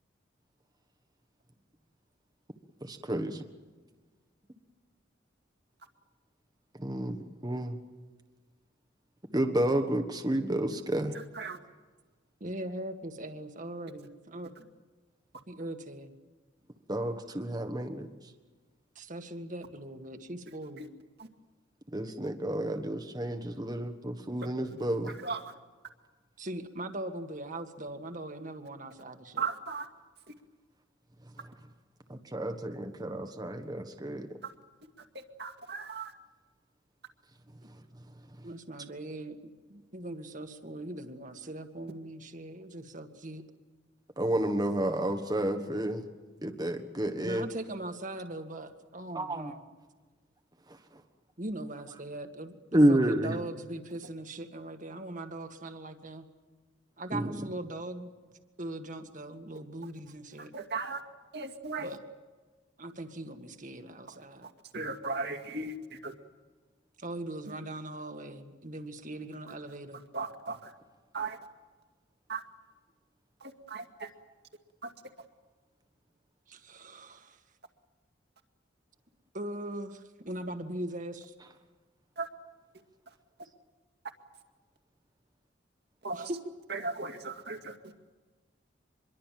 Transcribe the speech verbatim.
That's crazy. Mm-hmm. Good dog looks sweet though, Sky. Yeah, have his ass already. already. He irritated. Dog's too high maintenance. Especially that little bit. She's spoiled. This nigga, all I gotta do is change his litter, put food in his bowl. See, my dog gonna be a house dog. My dog ain't never going outside and shit. I tried taking the cat outside, he got scared. That's my baby. You're gonna be so spoiled. You doesn't want to sit up on me and shit. You're just so cute. I want him to know how outside feel. Get that good air. Yeah, I take him outside though, but oh, you know where I stay at. The, the mm. fucking dogs be pissing and shitting right there. I don't want my dog smelling like that. I got him some little dog uh, junks though, little booties and shit. But I think he gonna be scared outside. All he do is run down the hallway and then be scared to get on the elevator. Uh, when I'm about to beat his ass.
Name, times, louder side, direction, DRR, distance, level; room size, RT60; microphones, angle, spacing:
voice 1, 2.8-3.4 6.8-7.8 9.3-11.1 16.9-18.1 21.9-25.2 32.1-34.3 44.2-46.1 46.4-47.4 49.1-49.5 50.7-50.8 52.7-53.4 57.1-57.4, right 1 dB, 20° right, 6 dB, 1.4 m, -30 dB
voice 2, 11.1-11.6 20.8-20.9 21.2-21.3 25.1-25.5 29.4-29.9 30.3-30.4 34.4-34.5 35.1-36.1 60.4-61.0 61.3-62.0 64.1-64.2 64.4-66.1 70.1-70.7 71.1-71.4 72.3-72.4 73.4-74.1 74.8-74.9 82.2-82.3 83.1-83.2 86.0-86.3 86.7-88.0, right 4 dB, 60° right, 5 dB, 2.3 m, -37 dB
voice 3, 12.4-14.7 15.5-16.1 19.0-20.8 26.4-29.4 37.6-37.7 38.4-43.4 47.2-49.6 51.4-56.3 57.0-58.1 58.6-60.5 61.8-62.0 62.8-64.5 67.0-70.0 76.5-77.3 79.3-81.3 86.1-86.4, right 1 dB, 45° right, 6 dB, 1.9 m, -40 dB
25.5 x 22.5 x 7.6 m, 1.3 s
head